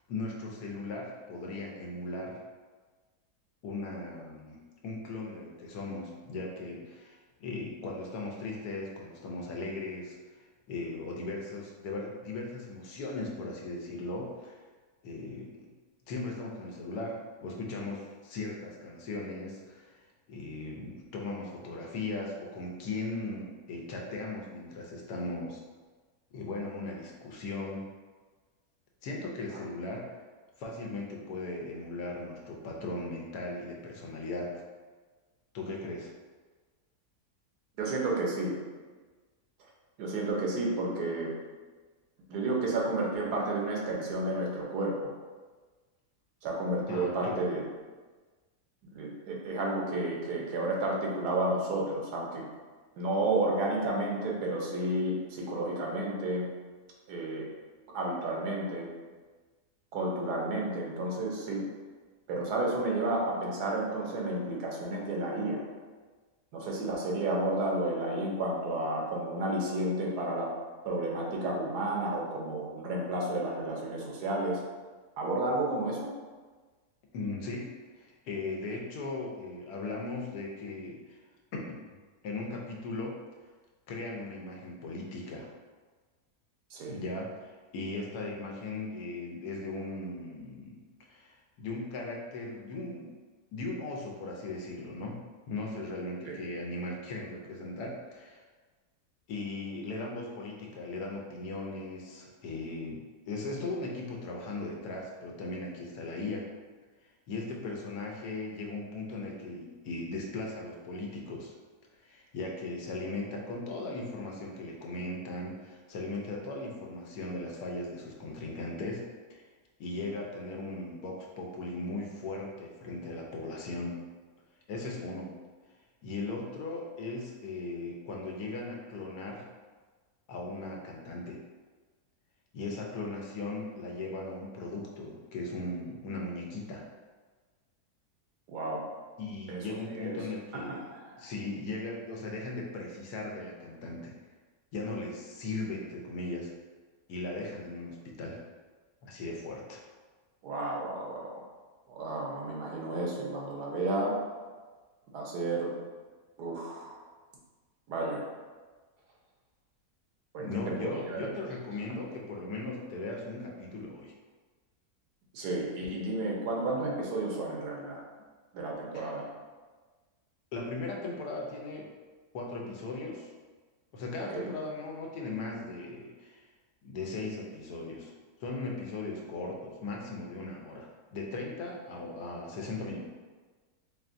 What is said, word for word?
nuestro celular podría emular una, un clon de lo que somos, ya que eh, cuando estamos tristes, cuando estamos alegres, eh, o diversas, diversas emociones, por así decirlo, eh, siempre estamos con el celular, o escuchamos ciertas canciones, eh, tomamos fotografías, o con quién eh, chateamos mientras estamos, eh, bueno, en una discusión. Siento que el celular fácilmente puede emular nuestro patrón mental y de personalidad. ¿Tú qué crees? Yo siento que sí. Yo siento que sí, porque yo digo que se ha convertido en parte de una extensión de nuestro cuerpo. Se ha convertido en parte de... de, de es algo que, que, que ahora está articulado a nosotros, aunque no orgánicamente, pero sí psicológicamente, eh, habitualmente, culturalmente. Entonces, sí. Pero, ¿sabes? Eso me lleva a pensar entonces en las implicaciones de la I A. No sé si la serie aborda lo de la I A en cuanto a como un aliciente para la problemática humana o como un reemplazo de las relaciones sociales. ¿Aborda algo como eso? Mm, sí, Eh, de hecho eh, hablamos de que en un capítulo crean una imagen política, Sí. ¿ya? Y esta imagen eh, es de un, de un carácter, de un, de un oso, por así decirlo, ¿no? No sé realmente Sí. qué animal quieren representar. Y le dan voz política, le dan opiniones. Eh, es, es todo un equipo trabajando detrás, pero también aquí está la I A. Y este personaje llega a un punto en el que eh, desplaza a los políticos, ya que se alimenta con toda la información que le comentan, se alimenta de toda la información de las fallas de sus contrincantes y llega a tener un vox populi muy fuerte frente a la población. Ese es uno. Y el otro es eh, cuando llegan a clonar a una cantante. Y esa clonación la llevan a un producto, que es un- una muñequita. Wow. Y llega Eso un punto en el es. que, si llega, o sea, dejan de precisar de la cantante, ya no les sirve, entre comillas, y la dejan en un hospital, así de fuerte. Wow, wow, wow. Wow, no me imagino eso. Y cuando la vea, va a ser. Uff, vaya. Pues, ¿qué te No, puedo yo, yo te decir? recomiendo que por lo menos te veas un capítulo hoy. Sí, y, y dime, ¿cuán- ¿cuántos episodios son en realidad de la temporada? La primera temporada tiene cuatro episodios, o sea, cada Ok, temporada no, no tiene más de, de seis episodios. Son episodios cortos, máximo de una hora, de treinta a, a sesenta minutos.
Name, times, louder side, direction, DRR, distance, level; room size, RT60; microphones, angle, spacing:
voice 1, 0.1-2.4 3.6-14.6 15.0-15.7 16.1-19.9 20.3-25.6 26.3-27.9 29.0-30.1 30.6-34.6 35.5-36.1 46.9-47.4 77.1-81.2 81.5-81.8 82.2-83.2 83.9-85.5 86.9-90.8 91.1-93.2 93.5-98.4 99.3-106.5 107.3-111.5 112.0-119.4 119.8-124.0 124.7-125.3 126.0-129.5 130.3-131.4 132.5-136.8 139.2-140.8 141.2-144.1 144.7-146.5 147.1-148.4 149.0-149.8 160.4-164.1 168.9-169.1 170.5-171.9 172.3-173.3 173.9-176.4 176.8-178.1 178.4-183.0, left 2 dB, 85° left, -1 dB, 1.2 m, -38 dB
voice 2, 37.8-38.6 40.0-41.3 42.3-45.1 46.4-47.6 48.9-52.4 53.0-56.5 57.1-57.4 57.9-58.9 59.9-61.7 62.3-65.6 66.5-70.5 70.8-74.6 75.2-76.1 86.7-87.0 96.2-96.4 138.5-138.8 139.5-140.2 140.5-141.2 150.4-151.3 151.9-154.1 155.1-155.7 156.4-157.0 157.9-158.2 160.3-161.3 165.3-168.0 168.5-169.3 174.3-174.5, right 2 dB, 85° right, -2 dB, 1.4 m, -31 dB
4.1 x 3.3 x 2.5 m, 1.4 s
omnidirectional pair, 1.7 m